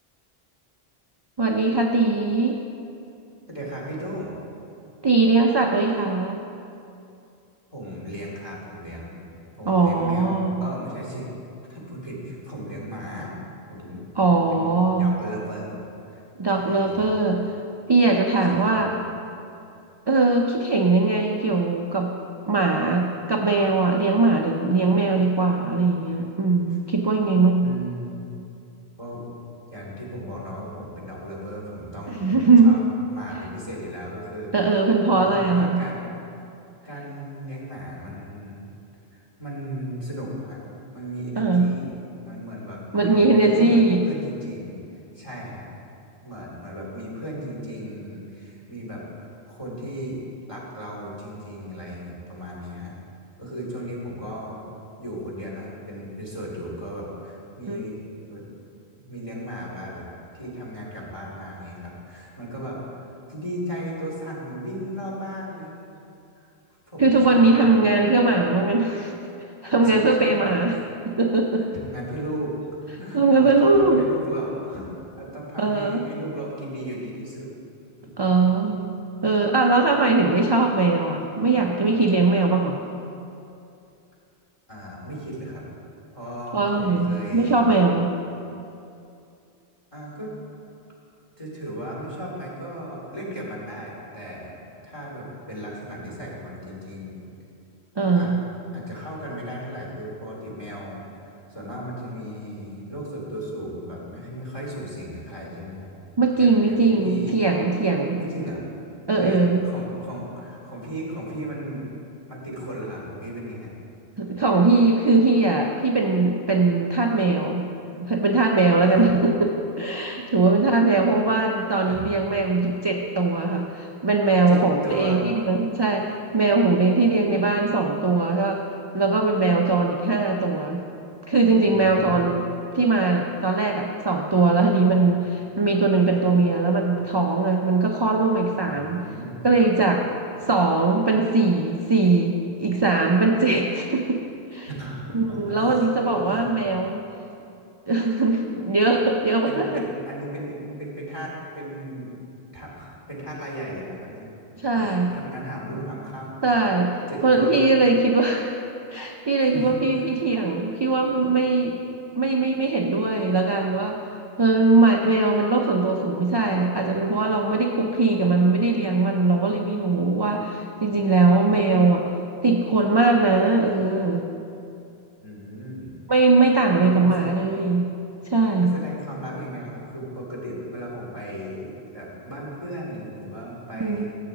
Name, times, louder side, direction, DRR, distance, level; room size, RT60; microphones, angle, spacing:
voice 1, 1.4-2.6 5.0-6.4 9.7-10.7 14.2-15.1 16.4-17.5 17.9-18.9 20.1-22.1 22.5-27.7 32.1-32.8 34.5-35.8 41.4-41.7 42.9-44.0 57.7-57.8 67.0-69.1 69.6-70.7 71.0-71.7 73.1-74.0 75.6-76.0 78.2-78.8 79.2-82.8 86.5-88.1 98.0-98.4 106.2-108.2 109.1-109.6 114.2-117.7 118.0-119.5 119.8-128.6 128.9-130.8 131.3-132.4 132.7-139.0 139.4-140.1 140.5-144.2 144.5-144.7 145.1-147.0 147.9-149.8 154.6-155.1 156.4-158.6 158.9-161.8 162.1-164.0 164.4-172.1 172.4-174.2 176.1-177.9 178.2-178.8 183.8-184.1, right 3 dB, 35° right, 1 dB, 0.4 m, -20 dB
voice 2, 3.5-4.3 7.7-9.2 9.6-11.3 11.7-13.3 13.7-14.0 14.3-15.8 16.1-16.2 16.5-17.1 18.5-18.8 27.6-28.2 29.0-29.2 29.7-32.8 33.1-34.5 35.1-36.0 36.8-38.6 39.1-40.6 40.9-41.9 42.2-44.7 45.1-45.7 46.2-50.2 50.5-52.9 53.4-54.6 55.0-58.0 58.3-58.4 59.0-62.8 63.3-65.7 66.4-66.5 66.9-67.7 69.8-70.8 71.6-74.9 75.1-77.5 78.0-78.1 84.7-85.6 86.1-87.6 89.9-90.3 91.4-97.2 98.1-98.3 98.7-101.0 101.5-105.9 106.4-107.4 108.1-108.6 109.1-111.9 112.3-113.7 119.0-119.1 121.0-121.1 121.9-122.1 124.5-125.3 126.4-126.5 127.3-127.4 131.6-132.3 138.6-139.5 144.7-145.7 146.0-146.8 149.4-152.2 152.5-154.3 154.7-156.4 157.1-157.7 159.4-160.1 175.2-175.9 176.7-177.2 178.6-184.1, equal, 30° left, -4 dB, 2.7 m, -35 dB
13.0 x 7.7 x 3.9 m, 2.6 s
omnidirectional pair, 1.1 m